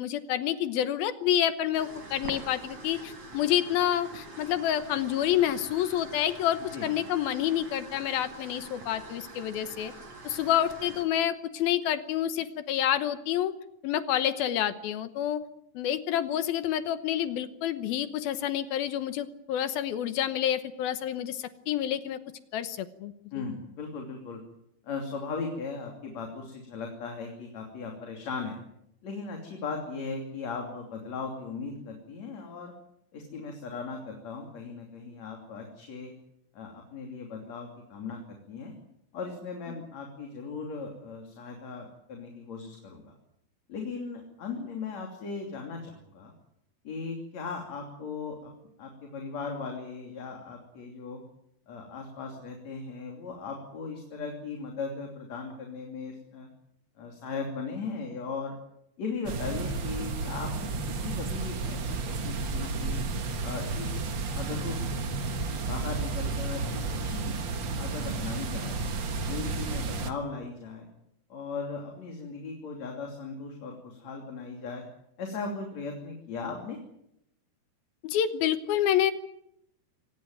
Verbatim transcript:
मुझे करने की ज़रूरत भी है पर मैं वो कर नहीं पाती क्योंकि मुझे इतना मतलब कमज़ोरी महसूस होता है कि और कुछ जी। करने का मन ही नहीं करता, मैं रात में नहीं सो पाती हूँ इसकी वज़ह से। तो सुबह उठते तो मैं कुछ नहीं करती हूँ, सिर्फ़ तैयार होती हूँ, फिर मैं कॉलेज चल जाती हूँ। तो एक तरह बोल सके तो मैं तो अपने लिए बिल्कुल भी कुछ ऐसा नहीं कर रही जो मुझे थोड़ा-सा भी ऊर्जा मिले या फिर थोड़ा-सा भी मुझे शक्ति मिले कि मैं कुछ कर सकूँ। जी। हुँ, बिल्कुल, बिल्कुल। अ, स्वाभाविक है, आपकी बातों से झलकता है कि काफ़ी आप परेशान हैं। लेकिन अच्छी बात ये है कि आप बदलाव की उम्मीद करती हैं और इसकी मैं सराहना करता हूँ। कहीं न कहीं आप अच्छे अ, अपने लिए बदलाव की कामना करती हैं और इसमें मैं आपकी ज़रूर अ, सहायता करने की कोशिश करूँगा। लेकिन अंत में मैं आपसे जानना चाहूँगा कि क्या आपको अप आपके परिवार वाले या आपके जो अ, आस-पास रहते हैं, वो आपको इस तरह की मदद प्रदान करने में स अ अ, सहायक बने हैं? और ये भी बताइए कि क्या आपने कभी ऐसी कोशिश की कि अ, इन आदतों से बाहर निकल कर अच्छी आदत अपनाई जाए, ज़िंदगी में बदलाव लाई जाए और अपनी ज़िंदगी को ज़्यादा संतुष्ट और खुशहाल बनाई जाए? ऐसा कोई प्रयत्न किया आपने? जी, बिल्कुल मैंने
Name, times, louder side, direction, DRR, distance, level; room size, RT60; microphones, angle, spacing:
voice 1, 0.0-9.9 10.2-13.5 13.8-15.4 15.8-22.2 22.5-23.4 78.0-79.1, left 11 dB, 70° left, 12 dB, 2.7 m, -28 dB
sound 1, 1.7-11.0, right 2 dB, 45° right, 4.6 m, -45 dB
voice 2, 23.3-24.4 24.8-28.6 29.0-32.7 33.1-36.1 36.5-38.7 39.1-43.1 43.7-46.3 46.8-48.5 48.8-51.2 51.7-56.5 57.0-58.5 59.0-63.0 63.4-65.0 65.7-67.4 67.8-68.8 69.2-70.9 71.3-74.8 75.2-76.8, left 4 dB, 45° left, 2 dB, 3.9 m, -38 dB
sound 2, 59.2-70.1, right 3 dB, 65° right, 1.1 m, -32 dB
24.5 x 19.0 x 9.2 m, 0.79 s
omnidirectional pair, 4.7 m